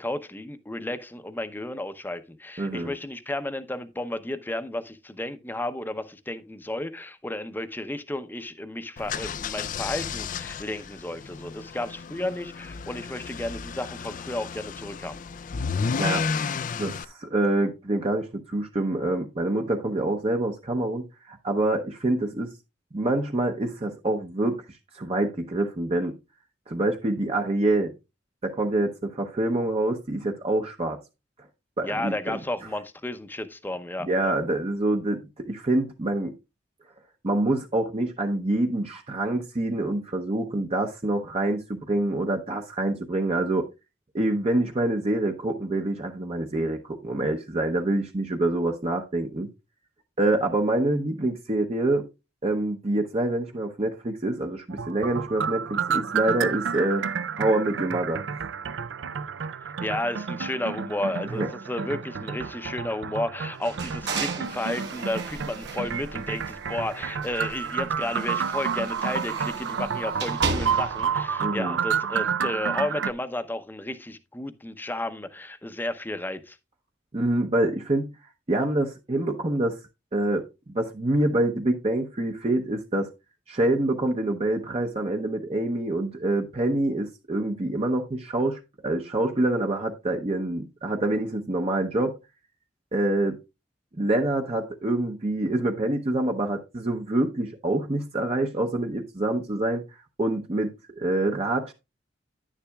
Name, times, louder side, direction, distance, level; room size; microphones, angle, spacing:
voice 1, 0.0-15.2 31.8-34.3 59.6-76.6, left 1 dB, 10° left, 0.7 m, -33 dB
voice 2, 2.6-2.9 16.0-16.2 16.8-22.5 22.9-24.6 24.9-26.1 26.7-27.9 28.4-31.0 31.8-32.4 34.0-36.3 37.2-43.7 44.1-49.5 50.2-52.1 52.4-57.0 57.4-58.2 61.2-61.5 71.4-71.8 77.1-78.1 78.5-79.8 80.1-80.5 80.7-83.1 83.5-92.2 92.9-93.4 94.0-99.8 100.2-101.7, right 2 dB, 35° right, 0.8 m, -26 dB
sound 1, 9.0-17.0, left 5 dB, 45° left, 0.4 m, -32 dB
sound 2, 54.7-73.1, right 6 dB, 85° right, 0.5 m, -30 dB
sound 3, 63.6-66.8 67.2-71.1, right 4 dB, 65° right, 1.4 m, -35 dB
10.5 x 9.9 x 2.3 m
head